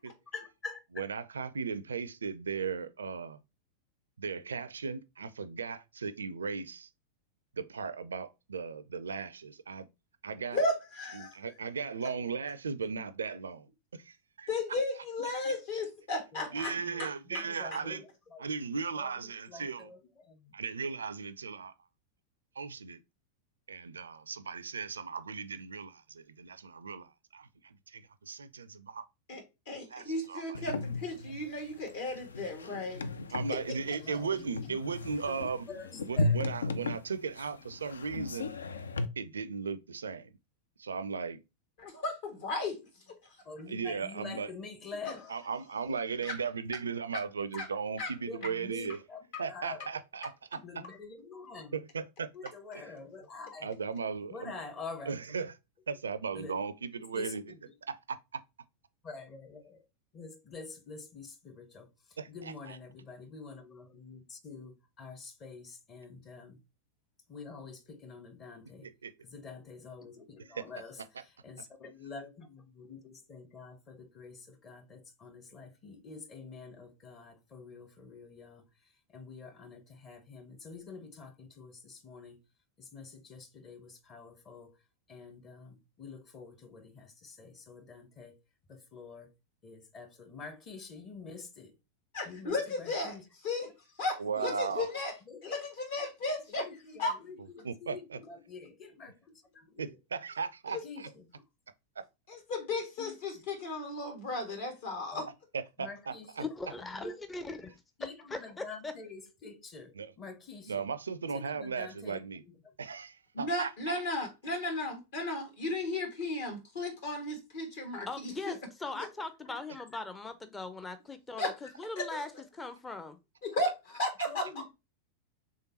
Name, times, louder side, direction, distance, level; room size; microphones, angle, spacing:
voice 1, 0.3-0.8 15.4-15.5 16.3-18.4 19.0-20.5 33.9-34.8 35.0-36.4 43.4-45.4 48.3-49.9 50.5-51.8 52.3-53.7 54.3-55.2 56.3-56.6 57.0-57.7 59.0-59.8 60.1-66.6 67.3-68.9 69.2-78.6 79.1-82.4 82.8-84.8 85.1-88.4 88.7-89.3 89.6-91.7 92.2-93.3 93.6-93.7 94.3-94.6 95.2-95.6 96.5-100.0 100.8-101.4 103.1-103.4 105.1-105.3 105.8-106.5 106.8-107.7 108.0-110.8 111.3-112.6 119.4-119.6 124.3-124.7, left 4 dB, 30° left, 0.9 m, -47 dB
voice 2, 1.0-3.4 4.2-6.9 7.5-9.9 10.2-10.6 11.1-14.5 16.5-18.0 18.4-19.9 20.5-21.7 22.6-23.0 23.7-29.1 29.9-30.6 33.3-35.7 36.0-38.6 39.2-40.4 40.8-41.4 43.7-44.5 45.3-49.0 49.4-50.6 51.7-52.3 53.6-54.5 55.1-55.6 55.9-57.5 57.9-58.2 62.2-62.8 68.8-69.1 70.6-70.7 94.2-94.9 97.4-98.2 99.8-101.1 102.0-102.1 104.5-104.6 105.5-106.4 109.9-110.1 110.7-112.4 112.8-114.0, right 5 dB, 70° right, 0.4 m, -37 dB
voice 3, 10.5-11.3 14.5-16.7 17.0-17.1 29.3-29.4 29.7-33.0 41.8-42.8 46.2-46.4 47.6-47.7 48.0-48.1 49.3-49.4 92.1-93.2 93.4-93.7 94.0-95.1 95.4-96.7 97.0-97.1 102.3-105.2 113.3-118.5 121.4-121.5 122.0-122.2 123.4-124.6, left 2 dB, 55° left, 1.5 m, -34 dB
sound 1, 30.5-39.1, left 2 dB, 70° left, 0.3 m, -35 dB
voice 4, 106.4-107.6 108.3-108.9 118.1-123.2, left 3 dB, 15° left, 0.5 m, -40 dB
3.7 x 3.5 x 4.1 m
figure-of-eight pair, 90°, 0 cm